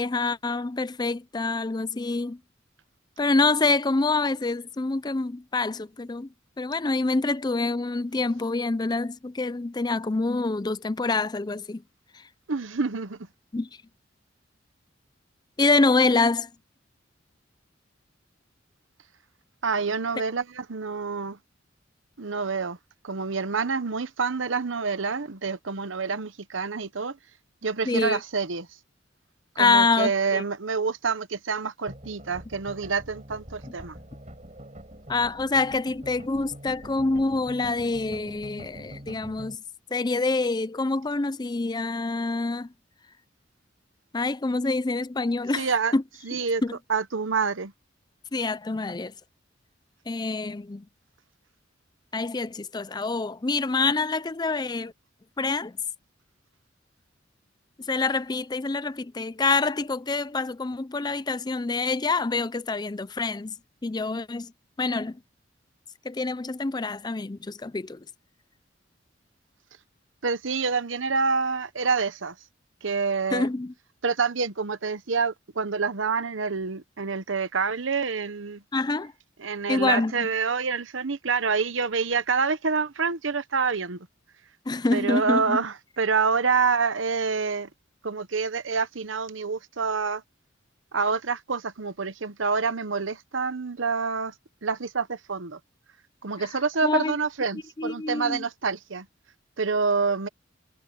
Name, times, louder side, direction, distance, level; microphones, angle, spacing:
voice 1, 0.0-2.4 3.2-6.3 6.6-11.8 13.5-13.7 15.6-16.5 27.9-28.2 29.6-30.4 35.1-39.6 39.9-42.7 44.1-45.7 45.9-46.0 46.6-46.7 48.3-49.1 50.1-50.8 52.1-54.9 55.4-55.7 57.9-63.5 63.8-64.5 64.8-65.2 66.0-68.0 73.3-73.7 78.7-79.1 79.7-80.3 84.7-85.6 96.8-97.2 97.8-98.4, left 3 dB, 20° left, 0.5 m, -26 dB
voice 2, 12.5-13.2 19.6-21.4 22.2-22.8 23.0-27.2 27.6-28.7 29.6-34.0 45.6-45.9 46.2-46.6 46.9-47.7 70.2-72.3 72.8-73.5 74.0-78.6 79.4-84.1 84.9-87.7 88.0-90.2 90.9-94.3 94.6-95.6 96.2-99.1 99.6-100.3, right 5 dB, 75° right, 1.0 m, -27 dB
sound 1, 31.9-39.6, equal, 35° right, 7.2 m, -44 dB
head